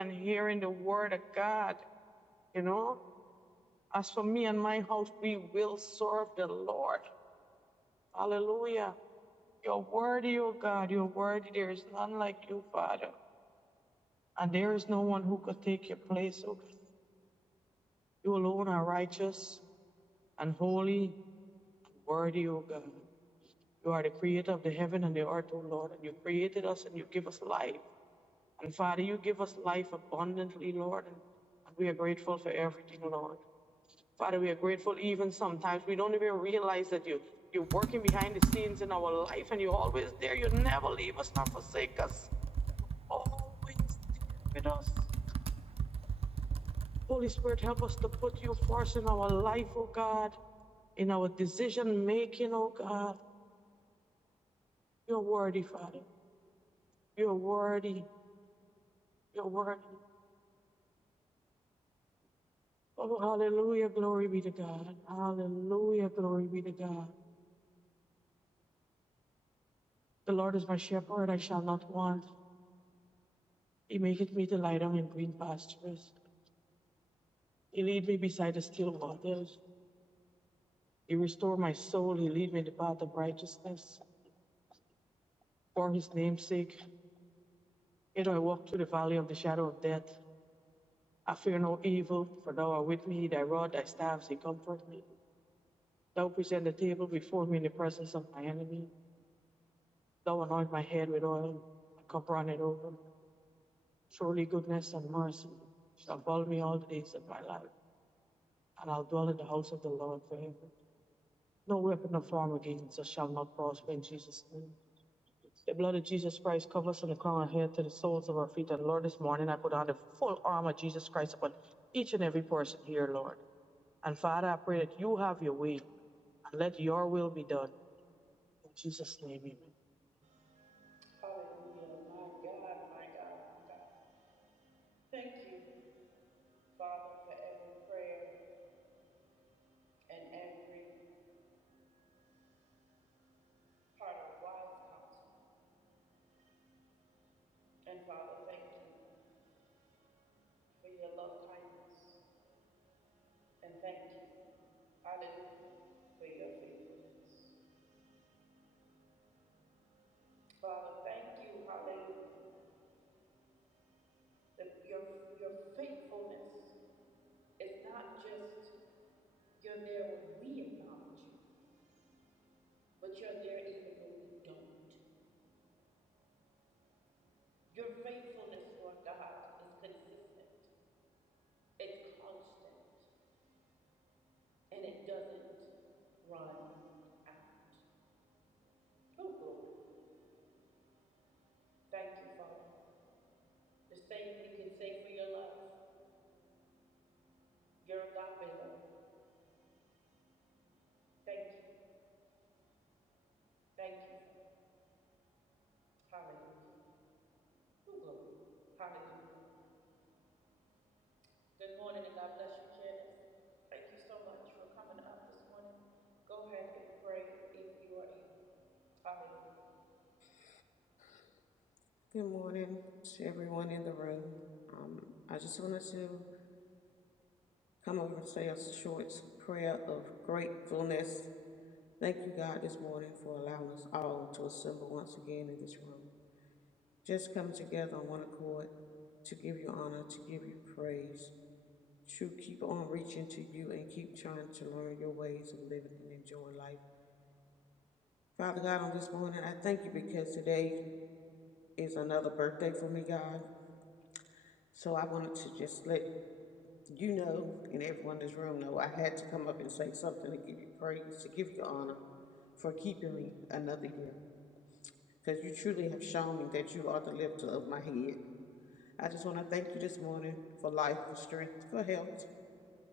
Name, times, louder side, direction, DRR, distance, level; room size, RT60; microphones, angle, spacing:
voice 1, 0.0-1.8 2.5-3.0 3.9-7.0 8.1-9.0 9.6-13.2 14.4-16.6 18.2-19.6 20.4-21.1 22.1-23.0 23.8-27.8 28.6-31.2 31.7-33.4 34.2-37.2 37.5-42.3 43.1-43.9 44.5-45.1 47.1-50.4 51.0-53.2 55.1-56.1 57.2-58.1 59.3-59.8 63.0-67.1 70.3-72.3 73.9-76.1 77.7-79.6 81.1-84.0 85.8-86.9 88.2-90.2 91.3-95.0 96.2-98.9 100.3-101.6 102.1-103.0 104.1-105.6 106.0-107.7 108.8-110.7 111.7-114.7 115.7-121.5 121.9-123.4 124.0-125.8 126.5-127.7 128.8-129.6, right 1 dB, 5° right, 15 dB, 0.5 m, -35 dB
Computer keyboard, 37.7-38.9 39.3-39.4 39.7-43.0 43.2-49.7, right 6 dB, 55° right, 0.8 m, -35 dB
voice 2, 130.2-145.5 145.8-150.4 150.7-175.0 177.2-177.3 177.7-180.5 181.8-182.7 183.4-183.6 184.7-185.7 186.2-186.8 187.3-187.4 187.7-187.8 188.3-189.8 190.0-195.6 195.9-196.0 196.3-196.9 197.3-197.5 197.8-198.7 199.6-199.7 201.2-201.7 203.8-204.1 206.1-206.6 207.9-208.3 208.8-209.4 211.6-213.1 213.7-215.7 216.3-219.7 220.2-220.4, right 3 dB, 80° right, 2 dB, 7.1 m, -51 dB
voice 3, 222.1-224.4 224.7-225.0 225.3-226.2 227.8-231.2 232.0-236.0 237.1-238.7 239.2-241.3 242.1-246.8 248.4-250.8 251.8-253.4 254.3-256.0 256.9-262.0 262.6-264.1 265.2-268.2 269.0-270.4 270.6-272.1, left 7 dB, 85° left, 7 dB, 1.7 m, -40 dB
25.5 x 20.5 x 9.4 m, 2.6 s
cardioid pair, 70°, 12 cm